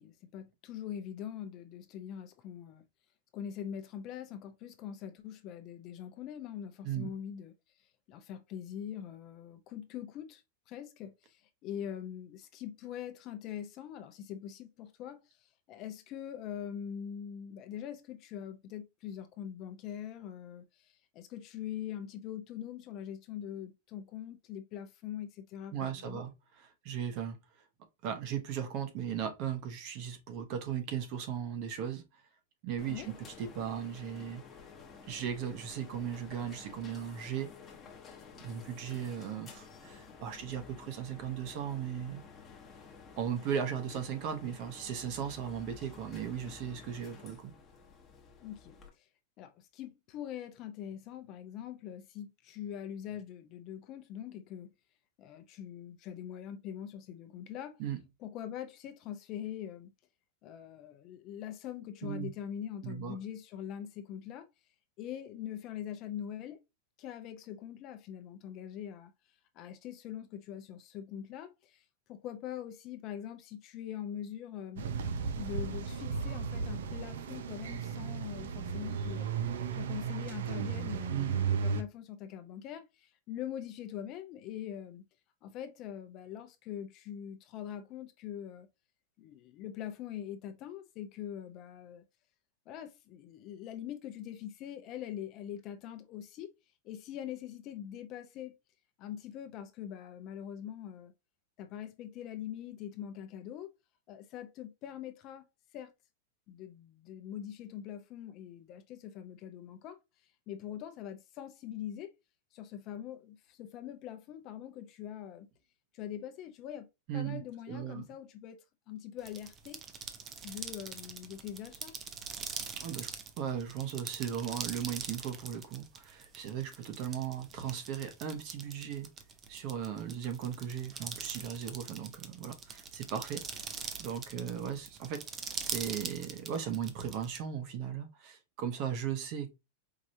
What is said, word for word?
Et c'est pas toujours évident de de se tenir à ce qu'on, heu, ce qu'on essaie de mettre en place, encore plus quand ça touche, bah, des des gens qu'on aime, hein. On a forcément Mmh. envie de leur faire plaisir, heu, coûte que coûte, presque. Et hem, ce qui pourrait être intéressant, alors si c'est possible pour toi, est-ce que, hem, bah, déjà, est-ce que tu as peut-être plusieurs comptes bancaires? Heu, est-ce que tu es un petit peu autonome sur la gestion de ton compte, les plafonds et cetera, par Ouais, ça exemple? va. J'ai enfin enfin, j'ai plusieurs comptes, mais il y en a un que j'utilise pour quatre-vingt-quinze des choses. Mais oui, j'ai une Ouais. petite épargne, j'ai j'ai exact je sais combien je gagne, je sais combien j'ai. Mon budget, heu, bah, je t'ai dit à peu près cent cinquante deux cents, mais on peut élargir à deux cent cinquante, mais enfin, si c'est cinq cents, ça va m'embêter, quoi. Mais oui, je sais ce que j'ai, pour le coup. OK. Alors, ce qui pourrait être intéressant, par exemple, heu, si tu as l'usage de de deux comptes donc et que, heu, tu tu as des moyens de paiement sur ces deux comptes-là, Mmh. pourquoi pas, tu sais, transférer, hem, heu, l la somme que tu auras Mmh. déterminée en Je tant que vois. budget sur l'un de ces comptes-là et ne faire les achats de Noël qu'avec ce compte-là, finalement. T'engager à à acheter selon ce que tu as sur ce compte-là. Pourquoi pas aussi, par exemple, si tu es en mesure, hem, de de te fixer, en fait, un plafond quand même sans, heu, forcément que ton conseiller intervienne, heu, Mmh. avec un plafond sur ta carte bancaire, le modifier toi-même et hem, en fait, heu, bah, lorsque tu te rendras compte que, heu, le plafond est est atteint, c'est que, heu, bah, heu, voilà, c'est la limite que tu t'es fixée, elle, elle est elle est atteinte aussi. Et s'il y a nécessité de dépasser un petit peu parce que, bah, malheureusement, heu, tu as pas respecté la limite et il te manque un cadeau, heu, ça te permettra certes de de modifier ton plafond et d'acheter ce fameux cadeau manquant, mais pour autant, ça va te sensibiliser sur ce fameux ce fameux plafond, pardon, que tu as, heu, tu as dépassé. Tu vois, il y a pas mal Mmh. de C'est moyens vrai, comme ouais. ça où tu peux être un petit peu alerté de, hem, de tes achats. Ah bah, je ouais, je pense, heu, c'est vraiment le moyen qu'il me faut, pour le coup. C'est vrai que je peux totalement transférer un petit budget sur, heu, le deuxième compte que j'ai. Enfin, en plus, il est à zéro, enfin donc, heu, voilà, c'est parfait. Donc, heu, ouais, c en fait, c'est ouais, c'est un moyen de prévention, au final. Comme ça, je sais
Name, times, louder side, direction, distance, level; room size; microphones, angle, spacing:
voice 1, 0.0-2.8 3.3-7.5 8.1-26.2 32.9-33.1 38.6-38.7 48.4-49.1 49.4-54.7 55.2-57.8 58.2-59.9 60.4-64.5 65.0-66.6 67.0-69.1 69.5-74.9 75.4-79.3 79.7-85.0 85.4-88.7 89.2-92.0 92.7-96.5 96.8-98.5 99.0-101.1 101.6-103.7 104.1-105.4 105.7-105.9 106.5-110.0 110.5-112.1 112.5-115.5 115.9-116.9 117.1-119.8 120.4-122.0, left 10 dB, 35° left, 0.7 m, -43 dB
voice 2, 25.7-26.3 26.6-27.4 28.0-32.1 32.6-34.4 35.1-37.5 38.4-42.2 43.2-47.5 57.8-58.0 62.0-62.3 62.8-63.2 81.1-81.4 117.1-117.4 117.7-118.0 122.8-123.1 123.4-129.1 129.5-133.4 134.0-135.2 135.6-139.5, right 8 dB, 40° right, 1.0 m, -37 dB
photocopier background, 32.8-48.9, left 5 dB, 20° left, 1.0 m, -52 dB
sound 1, 74.8-81.8, right 6 dB, 80° right, 0.6 m, -35 dB
sound 2, 119.2-137.4, right 6 dB, 20° right, 0.6 m, -42 dB
4.8 x 3.0 x 2.6 m
supercardioid pair, 160°, 0 cm